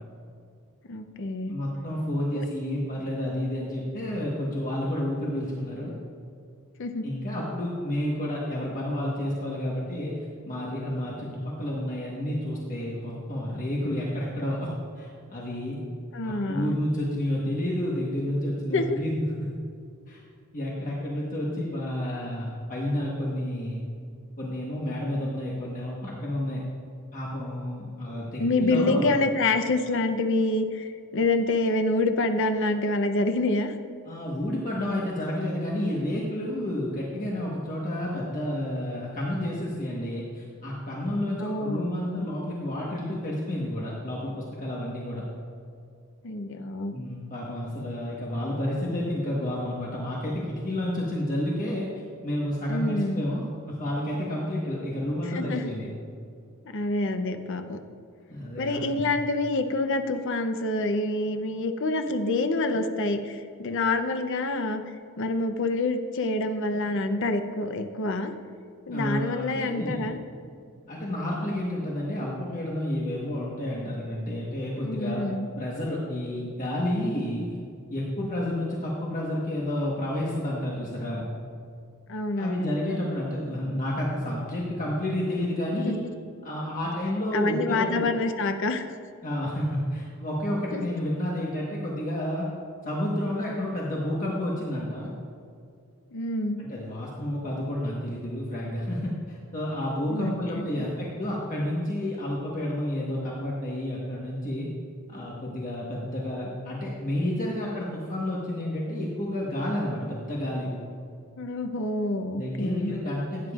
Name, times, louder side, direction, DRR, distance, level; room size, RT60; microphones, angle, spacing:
voice 1, 0.9-1.5 2.3-2.4 6.8-7.1 16.1-16.8 18.7-19.0 28.4-33.7 41.4-42.3 46.2-46.9 52.7-53.2 55.3-55.7 56.7-57.8 58.6-64.8 65.2-68.3 68.9-70.2 74.8-75.5 82.1-82.7 85.9-86.0 87.3-88.9 90.7-90.8 96.1-96.6 100.1-100.9 111.4-112.9, left 2 dB, 60° left, 6 dB, 0.6 m, -27 dB
voice 2, 1.5-5.9 7.0-10.1 10.4-15.8 16.2-19.5 20.1-20.2 20.5-23.8 24.4-26.6 27.1-29.1 34.0-45.2 46.9-51.9 52.2-55.9 58.3-59.0 68.9-70.1 70.9-75.2 75.6-77.6 77.9-81.2 82.4-86.0 86.4-88.1 89.2-92.5 92.8-95.1 96.6-104.7 105.1-110.7 112.3-113.5, left 1 dB, 40° left, -4 dB, 1.3 m, -30 dB
16.0 x 9.3 x 2.4 m, 2.4 s
head